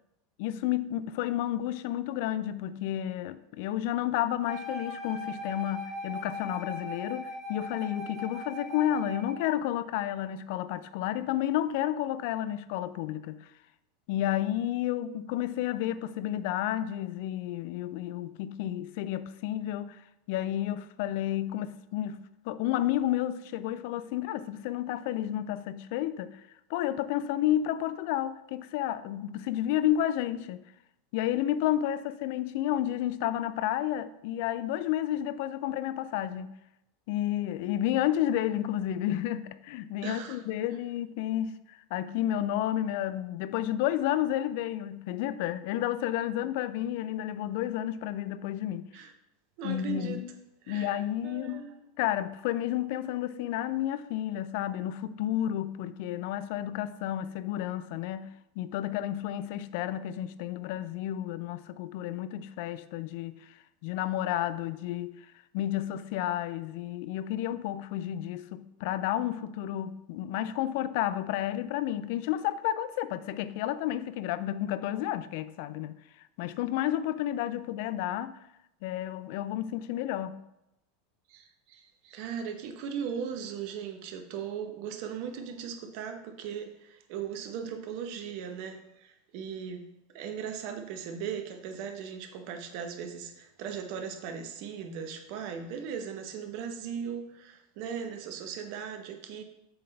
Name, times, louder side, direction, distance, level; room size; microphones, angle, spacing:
voice 1, 0.4-13.4 14.1-20.0 20.3-26.4 26.7-30.6 31.1-36.5 37.1-48.9 49.6-50.3 50.7-51.7 52.0-58.3 58.6-63.5 63.8-65.1 65.5-75.9 76.4-78.3 78.8-80.4, left 12 dB, 60° left, 0.3 m, -31 dB
Wind instrument woodwind instrument, 4.5-9.5, left 1 dB, 5° left, 1.6 m, -39 dB
voice 2, 40.0-40.4 48.9-49.1 49.6-50.3 50.6-51.8 81.3-89.9 90.1-99.4, right 7 dB, 55° right, 0.8 m, -38 dB
6.9 x 3.8 x 3.9 m
hypercardioid pair, 90°, 0 cm